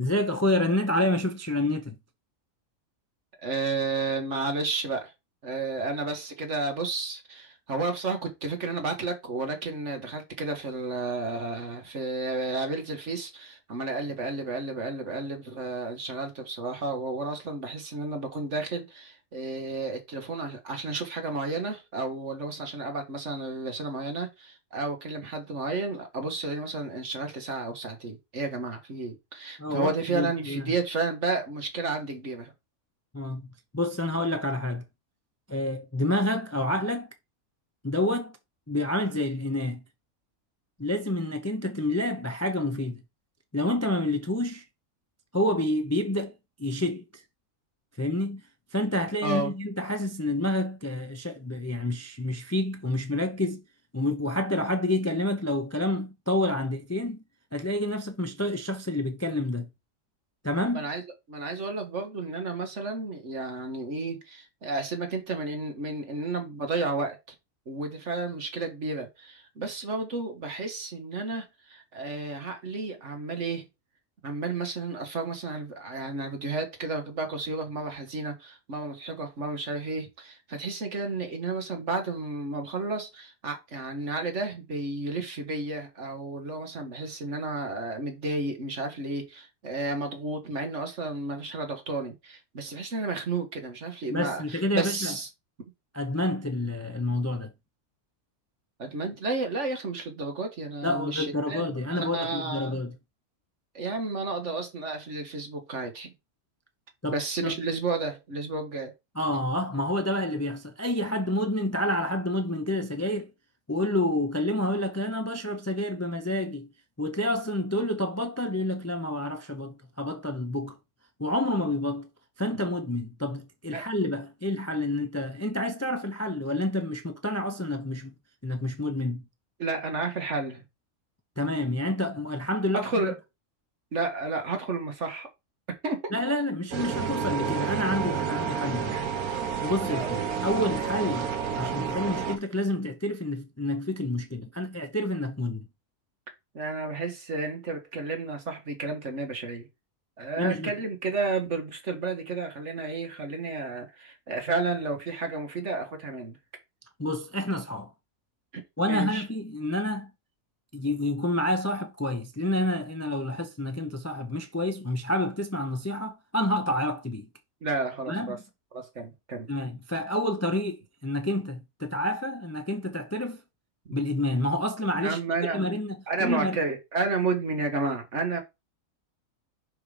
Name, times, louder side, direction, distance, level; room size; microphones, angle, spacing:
voice 1, 0.0-2.0 29.6-30.7 33.1-33.5 33.7-34.8 35.5-37.1 37.8-38.4 38.7-39.8 40.8-43.0 43.5-44.6 45.3-46.3 46.6-47.2 48.0-48.4 48.7-53.6 53.9-57.2 57.5-59.7 60.4-60.9 94.1-95.2 95.9-97.5 100.8-102.9 107.0-107.6 109.2-113.3 113.7-116.7 117.0-120.8 121.2-122.1 122.4-128.1 128.4-129.2 131.4-133.1 136.1-139.0 139.6-145.7 150.4-150.7 157.0-157.9 158.8-160.1 160.7-167.3 168.1-168.4 169.5-173.4 173.9-176.6, left 1 dB, 15° left, 0.5 m, -28 dB
voice 2, 3.4-5.1 5.4-32.5 49.2-49.5 60.7-61.0 61.3-67.2 67.7-73.7 74.2-95.3 98.8-102.8 103.7-106.1 107.1-108.9 123.7-123.9 129.6-130.6 132.7-133.2 133.9-135.3 135.8-136.1 138.9-139.1 139.8-140.3 146.5-149.7 150.2-156.4 158.5-158.6 158.9-159.2 167.6-168.4 168.7-169.5 175.0-175.6 176.1-178.4, right 3 dB, 55° right, 1.9 m, -32 dB
sound 1, 136.7-142.4, right 7 dB, 85° right, 1.5 m, -30 dB
5.7 x 4.7 x 5.0 m
omnidirectional pair, 1.5 m